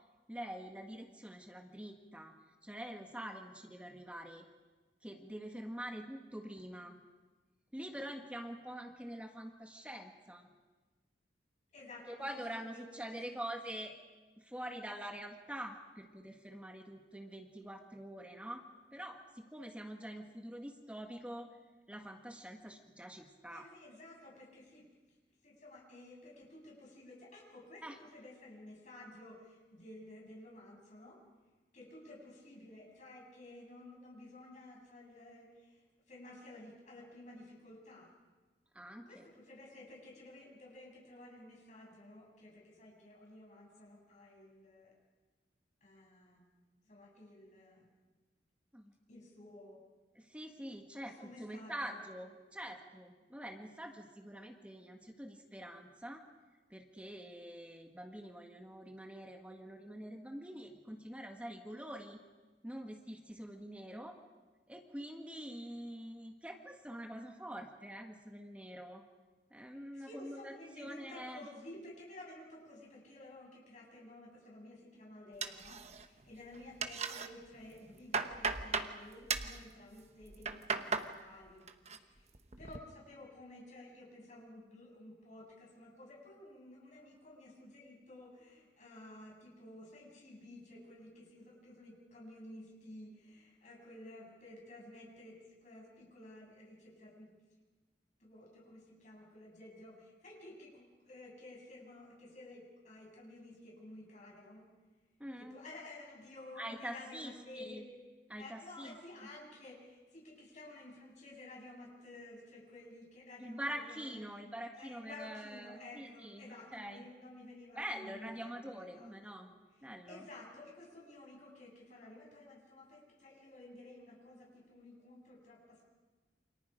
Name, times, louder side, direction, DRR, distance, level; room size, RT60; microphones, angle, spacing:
voice 1, 0.3-2.3 2.6-4.5 5.0-7.0 7.7-10.5 12.1-13.9 14.4-18.6 18.9-21.5 21.9-23.6 27.8-27.9 38.7-39.2 48.7-48.9 50.1-56.2 56.7-62.2 62.6-64.2 64.7-69.0 69.5-71.5 105.2-105.6 106.6-107.8 108.3-109.0 113.4-117.0 117.7-119.5 119.8-120.3, equal, 5° right, 3 dB, 1.5 m, -45 dB
voice 2, 11.7-13.4 23.5-24.9 25.4-31.2 31.7-38.1 39.1-44.9 45.8-46.4 46.8-47.9 49.1-49.8 51.0-52.0 69.9-82.2 82.6-97.3 98.2-104.7 105.4-107.9 108.4-114.4 114.7-119.4 119.7-125.8, left 1 dB, 45° left, -2 dB, 7.8 m, -53 dB
sound 1, 75.4-76.2 76.5-77.3 77.7-78.9 79.3-79.6 80.2-81.1 81.5-82.0 82.3-82.8, right 5 dB, 40° right, 1.2 m, -36 dB
29.0 x 26.5 x 5.2 m, 1.3 s
head